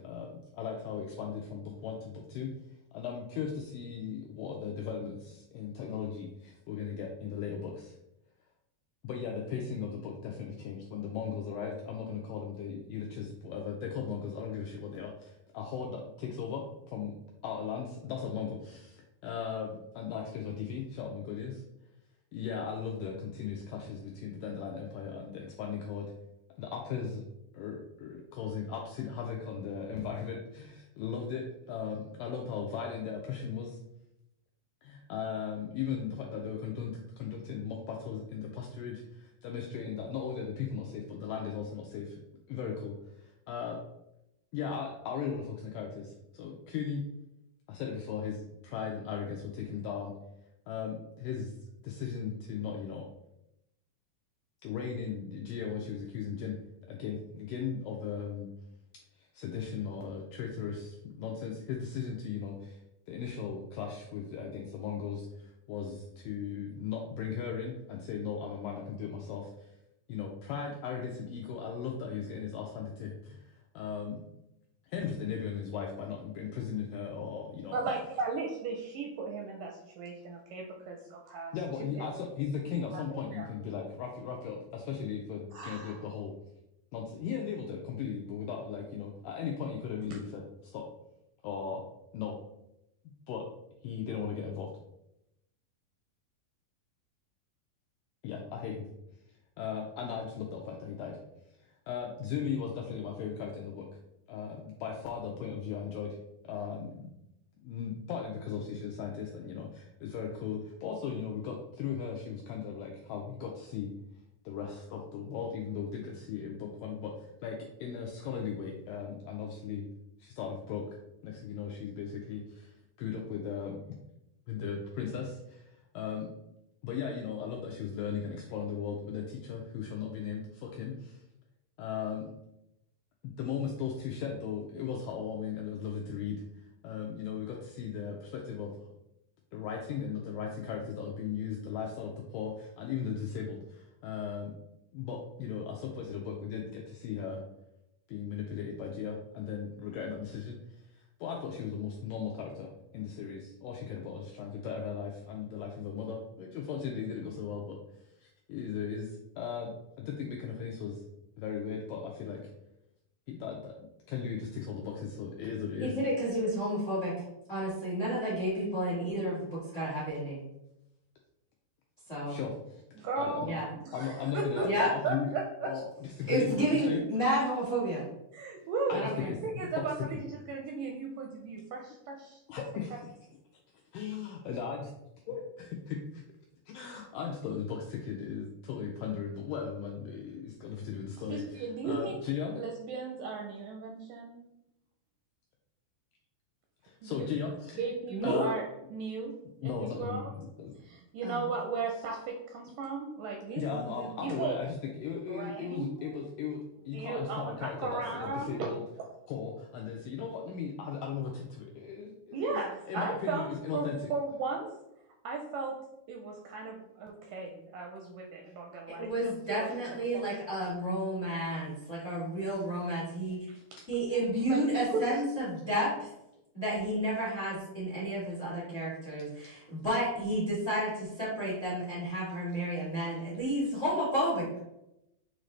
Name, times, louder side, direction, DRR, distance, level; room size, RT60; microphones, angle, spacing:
voice 1, 0.0-2.5 2.9-8.0 9.0-17.2 17.4-21.6 22.3-26.1 26.6-27.3 27.5-33.8 34.8-42.2 42.5-43.8 44.5-47.0 47.7-50.1 50.7-51.5 51.8-53.1 54.6-56.6 56.9-58.5 59.2-62.8 63.1-69.7 70.1-74.3 74.8-77.8 81.5-86.3 86.9-90.9 91.4-91.8 92.1-92.4 93.3-93.5 93.8-94.7 98.2-98.9 99.6-101.2 101.6-103.9 104.3-106.2 106.4-107.1 107.6-113.9 114.5-119.9 120.2-120.9 121.2-123.8 124.5-126.3 126.8-131.2 131.8-132.3 133.2-138.7 139.5-144.5 144.9-147.4 148.1-157.8 158.2-161.0 161.4-162.5 163.3-165.9 172.3-172.8 173.2-173.5 173.9-175.3 175.6-177.0 178.9-179.7 182.5-183.1 183.9-184.9 185.3-186.2 186.7-192.6 196.8-197.8 198.2-198.6 199.6-200.7 203.6-206.6 206.9-208.8 209.3-212.4 212.9-214.0, left 7 dB, 85° left, 1 dB, 1.9 m, -37 dB
voice 2, 77.7-81.5 82.0-82.1 83.3-83.5 85.5-86.0 173.0-173.5 173.9-175.7 178.3-179.1 179.4-182.4 191.3-192.2 192.6-194.5 197.0-197.3 197.8-199.4 199.6-200.3 200.9-204.6 205.3-206.2 206.9-209.0 212.3-213.4 213.7-214.7 215.2-215.8 216.1-219.8 220.1-220.2 223.5-223.6 224.4-225.1, right 3 dB, 85° right, 1 dB, 1.9 m, -36 dB
voice 3, 165.8-167.1 167.5-170.4 172.1-172.4 173.4-173.7 174.6-174.9 176.3-178.0 178.9-179.3 198.1-198.4 201.2-201.4 218.9-223.4 223.9-225.9 226.5-234.4, right 1 dB, 45° left, -7 dB, 0.8 m, -31 dB
6.4 x 2.6 x 3.2 m, 0.85 s
omnidirectional pair, 4.3 m